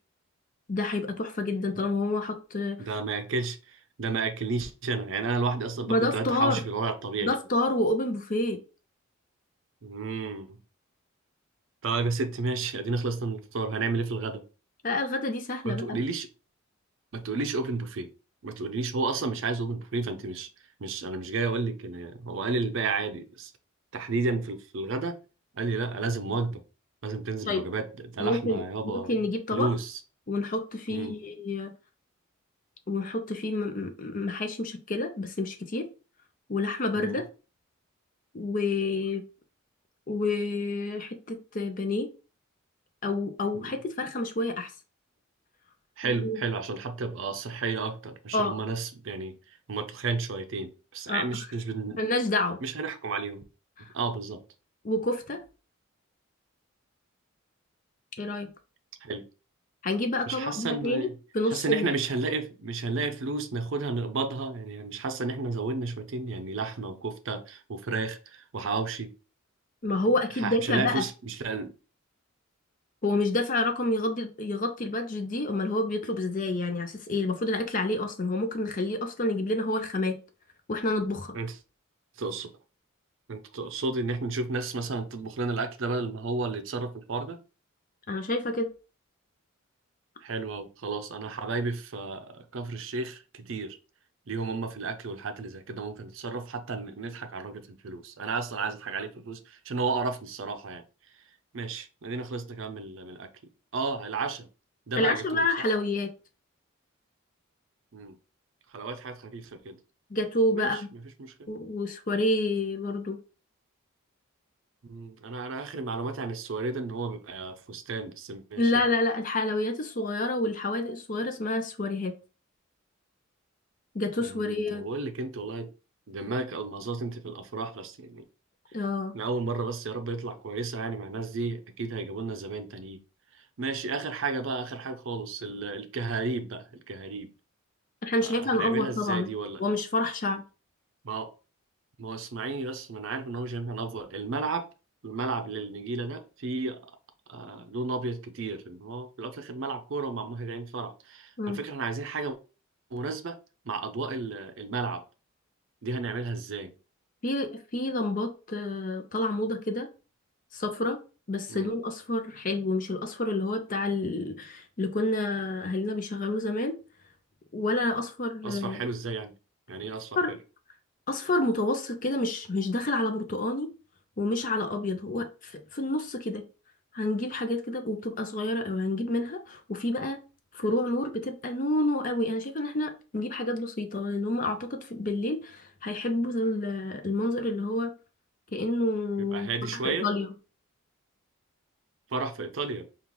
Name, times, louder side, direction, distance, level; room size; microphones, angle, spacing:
voice 1, 0.7-2.8 5.9-6.6 7.2-8.6 14.8-16.0 27.5-27.6 28.2-29.7 30.3-31.7 32.9-35.9 36.5-37.2 38.3-39.2 40.1-42.1 43.0-44.7 46.0-46.4 48.3-48.6 51.1-51.2 52.0-52.6 54.8-55.4 58.2-58.5 59.8-61.0 61.3-61.9 69.8-71.0 73.0-80.2 80.7-81.4 88.1-88.7 105.0-106.1 110.1-110.9 111.5-113.2 118.6-122.1 123.9-124.8 128.7-129.1 138.0-139.3 139.6-140.4 151.4-151.6 157.2-159.9 160.5-161.0 161.3-166.7 167.5-168.8 170.2-170.3 171.1-173.7 174.2-176.4 176.9-180.2 180.5-187.9 188.5-189.5 189.8-190.3, left 2 dB, 40° left, 0.6 m, -28 dB
voice 2, 2.8-7.3 9.8-10.6 11.8-14.4 15.7-16.3 17.1-18.1 18.4-20.5 20.8-23.5 23.9-25.2 25.5-26.6 27.0-29.1 29.5-30.0 30.9-31.2 36.9-37.2 43.5-43.7 46.0-49.4 49.7-52.0 52.6-53.4 53.9-54.4 59.0-59.3 60.3-61.1 61.5-69.1 70.4-71.7 81.3-81.5 82.2-82.5 83.3-87.4 90.2-93.8 94.3-100.8 101.5-103.3 103.7-104.5 104.9-105.7 107.9-108.2 108.7-109.8 110.5-110.8 111.2-111.5 114.9-118.8 124.2-125.7 126.1-128.2 129.1-133.0 133.6-137.3 138.2-139.7 141.0-141.3 142.0-144.7 145.0-146.9 147.3-152.4 152.9-153.4 153.7-155.0 155.8-156.7 161.5-161.8 168.4-169.3 169.7-170.4 189.2-190.1 192.1-192.9, right 3 dB, 60° right, 0.5 m, -32 dB
5.3 x 2.4 x 3.0 m
head